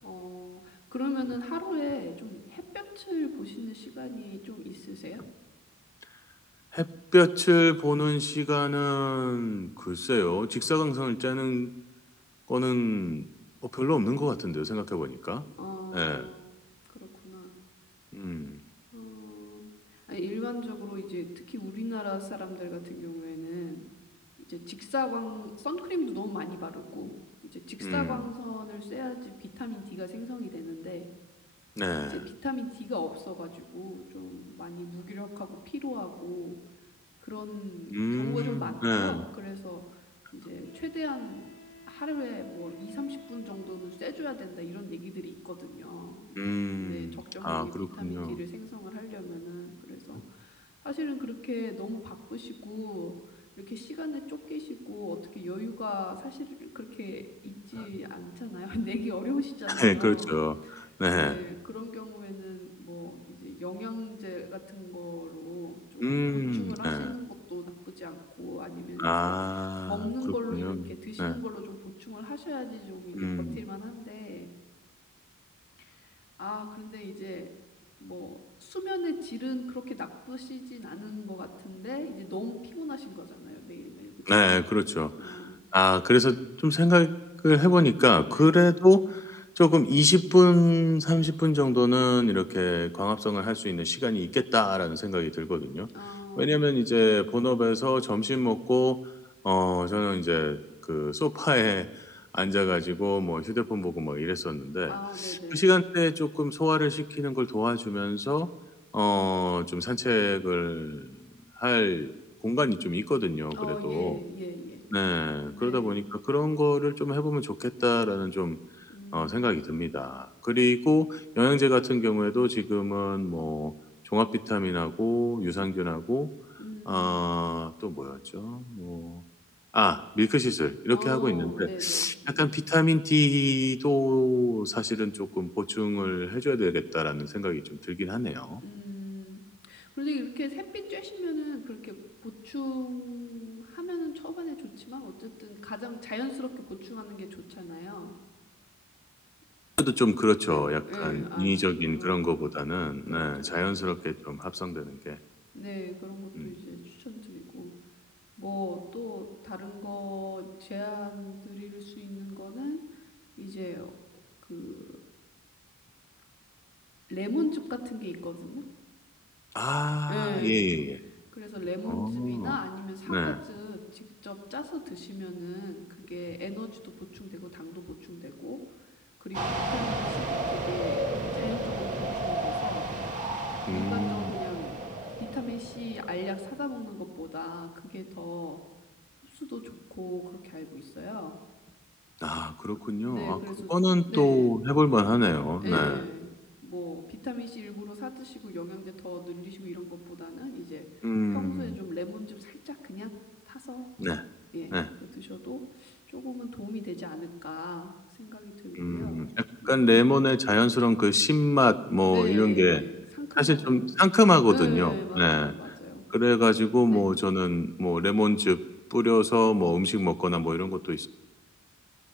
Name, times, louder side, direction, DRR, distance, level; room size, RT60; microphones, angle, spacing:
voice 1, 0.0-5.2 15.6-16.4 16.9-17.5 18.9-23.9 24.5-27.1 27.4-31.1 32.0-36.6 37.2-40.0 40.3-41.5 41.9-46.4 46.8-53.2 53.6-60.3 60.6-60.7 61.1-74.5 75.8-76.1 76.4-77.5 78.0-84.1 85.2-85.6 88.3-88.5 95.9-96.6 104.9-105.7 113.5-114.8 115.5-116.0 118.9-119.6 126.6-127.1 130.9-132.5 138.6-148.1 150.4-152.4 153.1-153.9 155.5-157.7 158.4-163.0 163.4-163.9 164.5-164.9 167.1-168.6 170.1-170.6 171.3-178.9 179.2-181.0 181.3-182.9 183.7-184.8 185.2-188.6 189.2-191.4 193.1-193.7 194.1-194.5 195.6-196.3 196.6-200.9 201.3-203.1 203.5-203.9 204.5-209.3 209.6-210.0 212.1-213.8 214.5-216.0 216.9-217.1, left 2 dB, 50° left, 4 dB, 2.3 m, -37 dB
voice 2, 7.1-11.7 12.5-13.2 13.7-15.4 15.9-16.3 18.1-18.6 27.8-28.2 31.8-32.2 37.9-39.2 46.4-48.4 59.7-61.4 66.0-67.1 69.0-70.0 70.5-70.8 71.2-71.4 73.1-73.6 84.3-87.1 87.4-95.9 96.4-99.0 99.4-100.6 100.9-108.5 108.9-111.3 111.6-112.1 112.4-114.2 114.9-118.6 119.1-123.7 124.1-126.3 126.9-129.2 129.7-138.6 149.8-155.2 156.3-156.6 169.5-171.0 171.9-172.5 173.1-173.4 183.7-184.3 192.2-193.4 193.7-196.0 201.0-201.8 204.0-204.2 204.7-204.9 208.7-209.3 209.6-212.8 213.3-215.5 216.1-218.6 218.9-221.1, left 1 dB, 15° left, 13 dB, 0.6 m, -25 dB
Wind instrument woodwind instrument, 40.6-44.7, left 1 dB, 75° left, 3.2 m, -49 dB
sound 1, 179.3-186.7, right 1 dB, 40° right, 2.4 m, -32 dB
22.0 x 18.5 x 7.0 m, 1.1 s
head